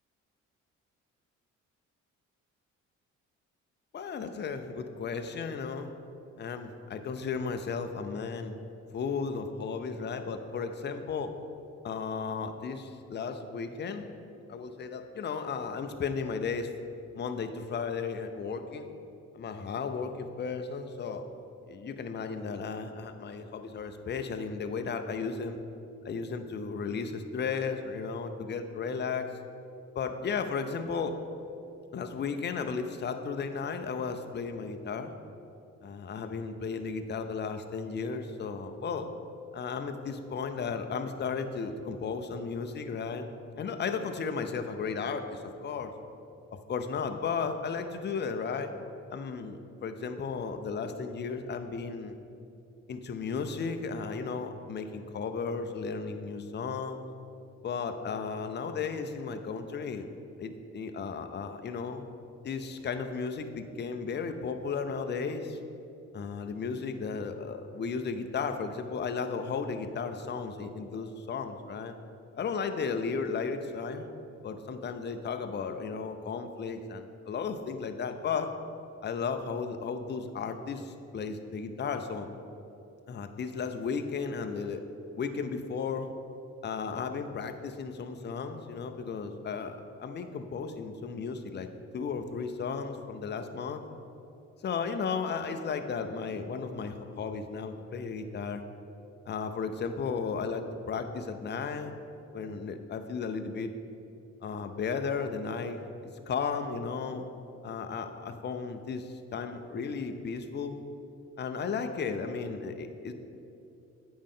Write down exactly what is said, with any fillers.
Well, that's a good question, you know. Um, I consider myself a man full of hobbies, right? But for example, uh, this last weekend, I will say that, you know, uh, I'm spending my days Monday to Friday working. I'm a hard-working person, so you can imagine that uh, uh, my hobbies are special in the way that I use them. I use them to release stress, you know, to get relaxed. But yeah, for example, last weekend, I believe Saturday night, I was playing my guitar. Uh, I have been playing the guitar the last ten years. So, well, uh, I'm at this point that I'm starting to compose some music, right? I, know, I don't consider myself a great artist, of course. Of course not, but I like to do it, right? Um, for example, the last ten years, I've been into music, uh, you know, making covers, learning new songs. But uh, nowadays in my country, it, it, uh, uh, you know, this kind of music became very popular nowadays. Uh, the music that uh, we use the guitar, for example, I love how the guitar sounds in, in those songs, right? I don't like the lyr- lyrics, right? But sometimes they talk about, you know, conflicts and a lot of things like that. But I love how, how those artists plays the guitar. So uh, this last weekend and the weekend before, uh, I've been practicing some songs, you know, because uh, I've been composing some music, like two or three songs from the last month. So you know, uh, it's like that. My one of my ho- hobbies now to play the guitar. Uh, for example, I like to practice at night when I feel a little bit uh, better. The night is calm, you know. Uh, I, I found this time really peaceful, and I like it. I mean, it, it,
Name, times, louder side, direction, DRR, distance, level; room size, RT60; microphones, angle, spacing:
voice 1, 3.9-5.9 6.4-8.5 8.9-11.3 11.8-14.1 14.5-16.7 17.1-18.9 19.3-21.2 21.7-25.6 26.0-29.3 29.9-31.2 31.9-35.1 35.8-39.1 39.5-43.3 43.6-45.9 46.5-48.7 49.1-52.1 52.9-57.0 57.6-60.1 60.4-62.0 62.4-65.6 66.1-71.9 72.3-74.1 74.4-78.5 79.0-82.3 83.1-84.8 85.2-86.1 86.6-91.7 91.9-93.8 94.6-98.6 99.3-101.9 102.3-103.7 104.4-105.9 106.3-107.3 107.6-110.8 111.4-113.1, left 5 dB, 35° left, 7 dB, 0.6 m, -34 dB
8.6 x 5.1 x 3.8 m, 2.7 s
cardioid pair, 90°, 30 cm